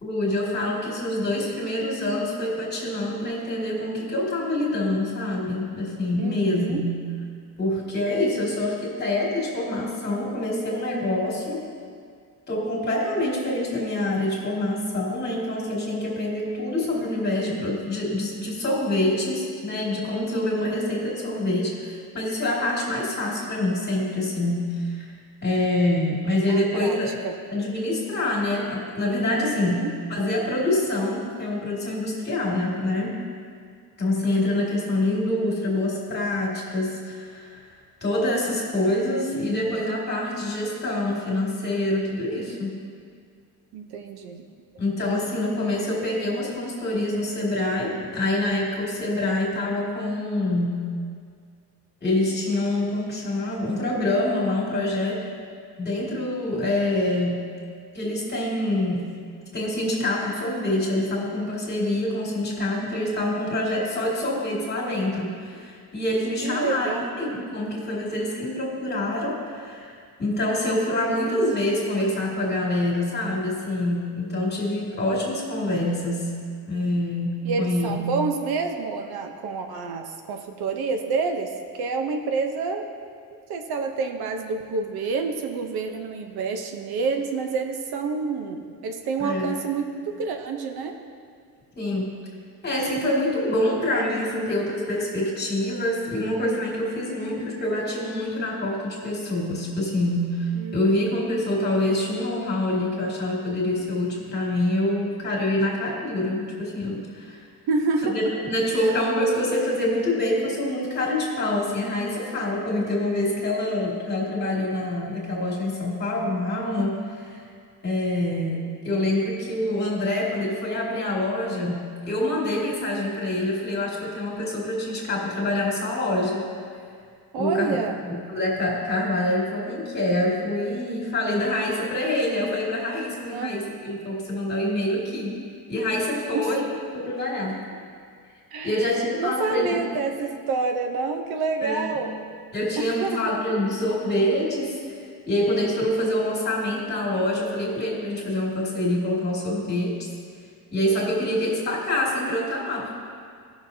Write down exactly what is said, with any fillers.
Rude, eu falo que esses dois primeiros anos foi patinando para entender com o que que eu tava lidando, sabe? Assim, mesmo. Uhum. Porque é isso, eu sou arquiteta de formação, comecei um negócio, estou completamente diferente da minha área de formação, né? Então, assim, eu tinha que aprender tudo sobre o universo de, pro- de, de- de sorvetes, né? De como desenvolver uma receita de sorvete. Mas isso é a parte mais fácil para mim, sempre, assim. É, mas aí A depois prática. administrar, né? Na verdade, assim, Uhum. fazer a produção, que é uma produção industrial, né? né? Então, você entra na questão de indústria, boas práticas, todas essas coisas, e depois na parte de gestão, financeiro, tudo isso. Entendi. Então, assim, no começo eu peguei umas consultorias no Sebrae, aí na época o Sebrae tava com. Eles tinham, como que chama? Um programa lá, um projeto, dentro. É, que eles têm. Que tem o sindicato de sorvete, eles estavam com parceria com o sindicato, então eles estavam com um projeto só de sorvetes lá dentro. E eles me Que chamaram, legal. não lembro como que foi, mas eles que me procuraram. Então, assim, eu fui lá muitas vezes conversar com a galera, sabe? Assim, então tive ótimas conversas, E é, com eles são eles. bons mesmo na- com as consultorias deles? Que é uma empresa, não sei se ela tem base do governo, se o governo não investe neles, mas eles são, eles têm um alcance É, muito grande, né? sim. É, assim, foi muito bom pra mim, assim, ter outras perspectivas. E uma coisa também que eu fiz muito, tipo, eu bati muito na porta de pessoas. Tipo assim, eu vi que uma Hum, pessoa talvez tinha um know-how ali que eu achava que poderia ser útil pra mim, eu, cara, eu ia na cara dura. Tipo assim, fazer network é uma coisa que eu sei fazer muito bem, porque eu sou muito cara de pau, assim. A Raíssa fala comigo, teve uma vez que ela, que ela trabalhou na, naquela loja em São Paulo, na Alma. É, eu lembro que o André, quando ele foi abrir a loja, eu mandei mensagem pra ele. Eu falei, eu acho que eu tenho uma pessoa pra te indicar pra trabalhar na sua loja. O, Car... olha, o André Ca- Carvalho, ele falou, quem que é? Eu fui e falei da Raíssa pra ele. Eu falei pra Raíssa, eu falei, Raíssa, ah, ele falou pra você mandar o e-mail aqui. E a Raíssa foi, foi trabalhar. E eu já tinha não falado pra sabia ele, dessa história, não? Que legal. eu tinha falado pra ele dos sorvetes. E aí, quando eles foram fazer o lançamento da loja, eu falei pra ele pra gente fazer uma parceria e colocar os sorvetes. E aí, só que eu queria que eles pagassem pra eu estar lá.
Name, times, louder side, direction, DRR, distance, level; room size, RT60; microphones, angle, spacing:
voice 1, 0.0-6.9 7.6-11.7 12.5-25.0 25.4-27.1 27.5-29.8 30.1-33.2 34.0-42.7 44.8-50.8 52.0-55.3 55.8-57.4 57.9-59.1 59.5-76.3 76.7-78.1 89.2-89.6 91.8-92.2 92.6-107.4 108.0-117.4 117.8-126.5 127.4-127.8 128.0-135.4 135.7-136.6 136.9-137.6 138.6-139.8 141.6-142.0 142.5-150.1 150.7-152.9, left 1 dB, 25° left, -3 dB, 2.2 m, -26 dB
voice 2, 6.2-6.8 26.5-27.0 27.2-27.3 29.4-29.9 43.7-44.4 66.4-67.1 77.4-82.8 83.5-91.0 100.6-100.9 107.7-108.1 108.7-108.9 127.3-128.0 133.3-133.6 136.3-136.5 138.5-142.1 142.8-143.3, right 4 dB, 70° right, 5 dB, 0.8 m, -28 dB
17.0 x 6.1 x 2.7 m, 2.2 s
cardioid pair, 155°, 39 cm